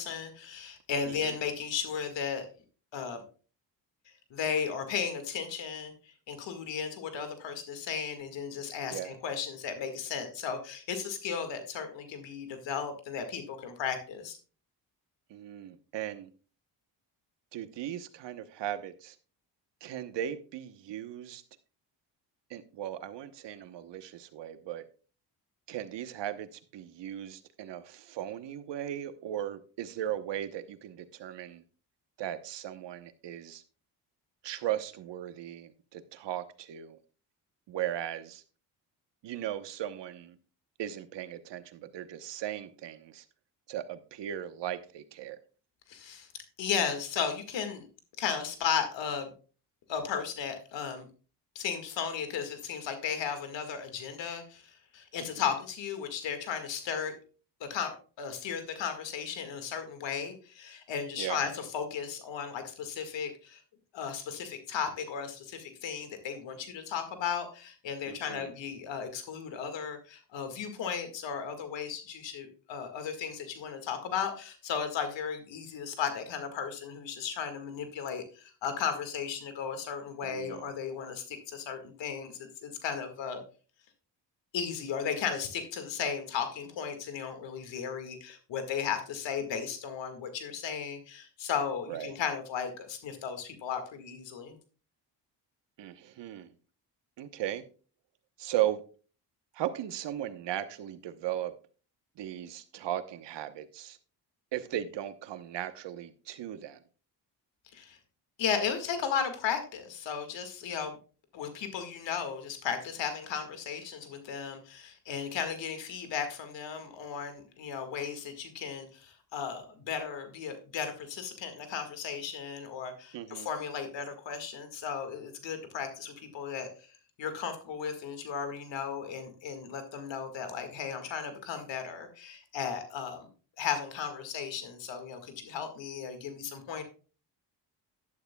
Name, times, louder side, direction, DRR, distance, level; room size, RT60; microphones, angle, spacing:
voice 1, 0.0-2.5 2.9-3.2 4.3-14.4 45.9-46.3 46.6-47.8 48.2-49.3 49.9-51.1 51.6-57.1 57.6-63.6 63.9-83.4 84.5-94.6 107.7-108.0 108.4-111.0 111.3-126.7 127.2-133.3 133.6-136.8, left 7 dB, 80° left, 8 dB, 1.9 m, -35 dB
voice 2, 1.0-1.4 8.9-9.2 15.3-16.3 17.5-19.2 19.8-21.4 22.5-24.8 25.7-31.6 32.2-33.6 34.4-37.0 37.7-38.4 39.2-40.4 40.8-43.2 43.7-45.4 55.2-55.5 61.2-61.4 68.1-68.5 80.2-80.7 91.9-92.1 95.8-96.5 97.2-97.6 98.4-98.8 99.5-101.5 102.2-104.0 104.5-106.8 123.1-123.5, right 11 dB, 70° right, 11 dB, 1.1 m, -37 dB
11.5 x 11.0 x 2.3 m, 0.37 s
cardioid pair, 80°, 44 cm